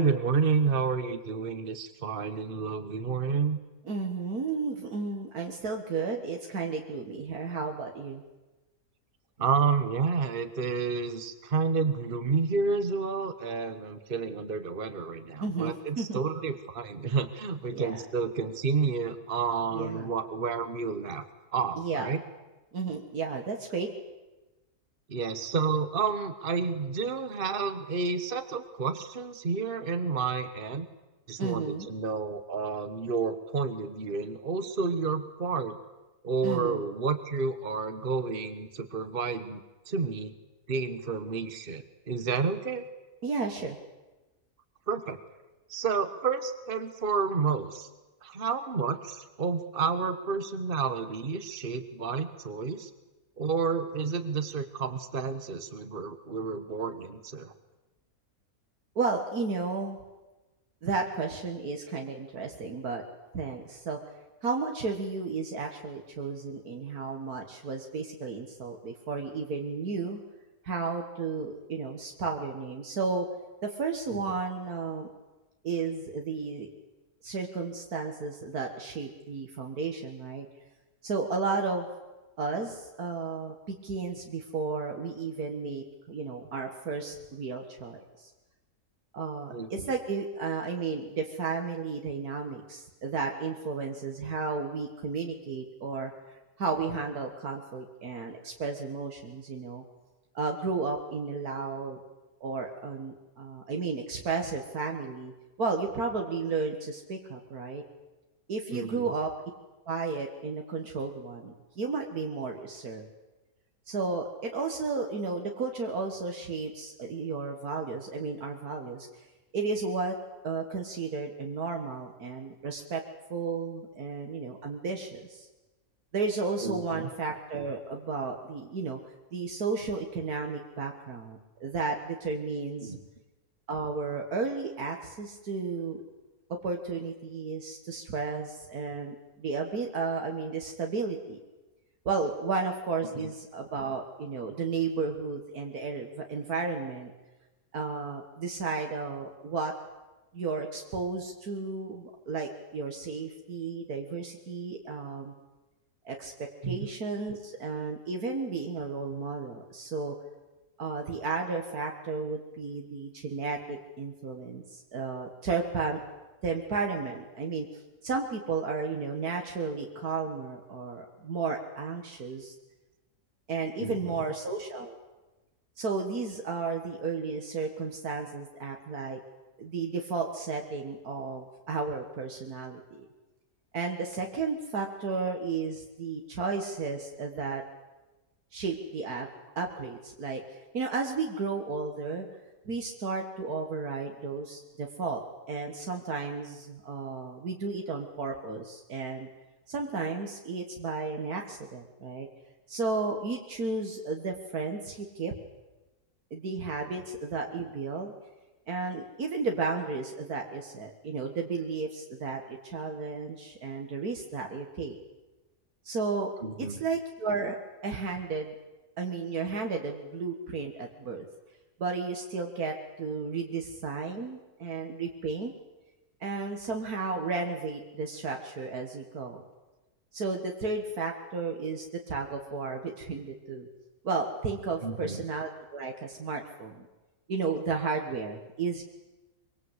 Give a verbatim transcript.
Good morning. How are you doing this fine and lovely morning? Mm-hmm. Mm, I'm still good. It's kind of gloomy here. How about you? Um, yeah, it is kind of gloomy here as well, and I'm feeling under the weather right now, but it's Mm-hmm. totally fine. We can Yeah. still continue on Yeah. what where we left off, Yeah. right? Mm-hmm. Yeah, that's great. Yes, so um, I do have a set of questions here in my end. Just wanted to Mm-hmm. know um your point of view and also your part Mm-hmm. or what you are going to provide to me the information. Is that okay? Yeah, sure. Perfect. So first and foremost, how much of our personality is shaped by choice, or is it the circumstances we were we were born into? Well, you know, that question is kind of interesting, but thanks. So, how much of you is actually chosen in how much was basically installed before you even knew how to, you know, spout your name? So, the first Mhm. one uh, is the circumstances that shape the foundation, right? So, a lot of us uh, begins before we even make, you know, our first real choice. Uh, it's Mhm. like uh, I mean the family dynamics that influences how we communicate or how we handle conflict and express emotions. You know, uh, grew up in a loud or um, uh, I mean expressive family. Well, you probably learned to speak up, right? If you grew Mhm. up in quiet in a controlled one, you might be more reserved. So it also, you know, the culture also shapes uh, your values. I mean, our values. It is what uh, considered a normal and respectful and you know ambitious. There is also one Mhm. factor about the you know the social economic background that determines Mhm. our early access to opportunities, to stress, and the abi- uh, I mean the stability. Well, one of course Mhm. is about you know the neighborhood and the env- environment. Uh, decide uh, what you're exposed to, like your safety, diversity, um, expectations, and even being a role model. So uh, the other factor would be the genetic influence, uh, terpem- temperament. I mean, some people are, you know, naturally calmer or more anxious and even more Mhm. social. So these are the earliest circumstances that act like the default setting of our personality. And the second factor is the choices that shape the up- upgrades. Like, you know, as we grow older, we start to override those default. And sometimes uh, we do it on purpose. And sometimes it's by an accident, right? So you choose the friends you keep, the habits that you build, and even the boundaries that you set, you know, the beliefs that you challenge and the risks that you take. So it's Mhm. like you're a handed, I mean, you're handed a blueprint at birth, but you still get to redesign and repaint and somehow renovate the structure as you go. So the third factor is the tug of war between the two. Well, think of Mhm. personality like a smartphone. You know, the hardware is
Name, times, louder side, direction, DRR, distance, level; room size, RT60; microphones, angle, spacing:
voice 1, 0.0-3.6 9.4-21.2 21.5-22.2 25.1-30.9 31.3-35.8 36.2-40.3 40.7-42.8 44.9-45.2 45.7-47.9 48.2-52.9 53.4-57.5 74.3-74.4 89.5-89.9 108.7-109.1 126.6-127.0 132.8-133.0 143.1-143.3 156.6-156.8 173.8-174.2 216.4-216.8 234.8-235.2, right 5 dB, 40° right, 10 dB, 1.4 m, -30 dB
voice 2, 3.9-8.2 15.4-16.2 17.7-18.0 18.4-18.5 19.7-20.1 21.8-22.1 22.7-23.9 31.4-31.9 36.4-36.8 43.2-43.8 59.0-60.0 60.8-63.0 63.3-64.0 64.4-70.2 70.6-73.3 73.6-75.1 75.6-76.7 77.2-80.5 81.0-81.9 82.4-88.3 89.1-96.1 96.6-99.8 100.3-102.0 102.4-105.3 105.6-107.8 108.5-109.3 109.9-113.1 113.9-119.1 119.5-120.2 120.4-123.0 123.3-125.5 126.1-129.0 129.3-133.0 133.7-136.0 136.6-141.4 142.1-147.1 147.7-149.7 150.3-155.3 156.1-156.3 156.6-160.1 160.8-166.0 166.4-172.5 173.5-175.0 175.8-179.2 179.6-183.1 183.7-187.6 188.5-189.3 189.6-192.3 192.7-195.2 195.5-199.3 199.7-202.3 202.7-205.3 206.3-208.2 208.7-215.0 215.9-216.3 216.6-217.6 217.8-218.5 219.0-221.3 221.8-225.5 226.2-229.4 230.1-233.7 234.0-236.9 237.3-238.8, right 4 dB, 80° right, 3 dB, 2.2 m, -33 dB
24.0 x 24.0 x 8.1 m, 1.1 s
omnidirectional pair, 1.6 m